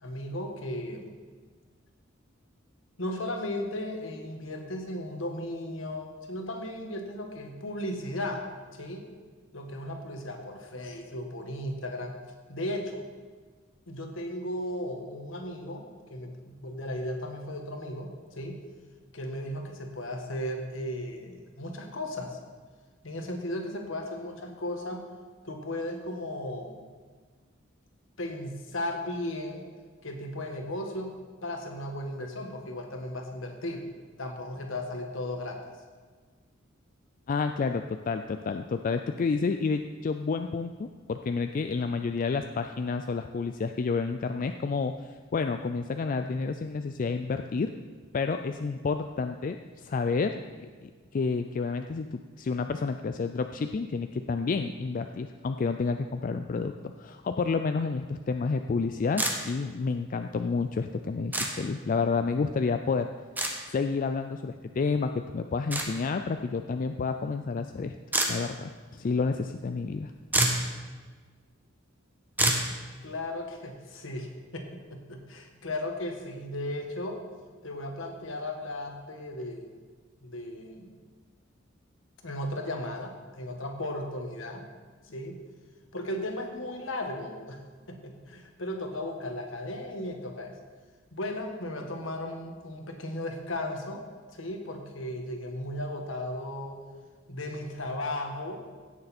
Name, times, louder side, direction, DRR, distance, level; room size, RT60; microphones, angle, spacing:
voice 1, 0.0-1.1 3.0-8.4 8.7-9.1 9.5-12.1 12.5-13.0 13.9-18.6 19.1-22.4 23.0-25.1 25.4-26.8 28.2-29.7 30.0-31.1 31.4-33.9 34.2-35.6 73.0-77.2 77.6-79.7 80.2-81.0 82.2-84.7 85.0-85.4 85.9-87.6 87.9-90.6 91.1-94.0 94.3-96.8 97.3-98.6, left 1 dB, 70° left, 3 dB, 1.5 m, -36 dB
voice 2, 37.3-47.7 48.1-56.7 57.0-63.1 63.7-67.9 68.3-70.1, left 4 dB, 40° left, 7 dB, 0.4 m, -30 dB
sound 1, 59.2-59.3 61.3-61.5 63.4-63.5 65.7-65.9 68.1-68.3 70.0-70.1 70.3-70.7 72.4-72.6, right 1 dB, 10° right, 1.1 m, -25 dB
16.5 x 6.6 x 4.3 m, 1.5 s
head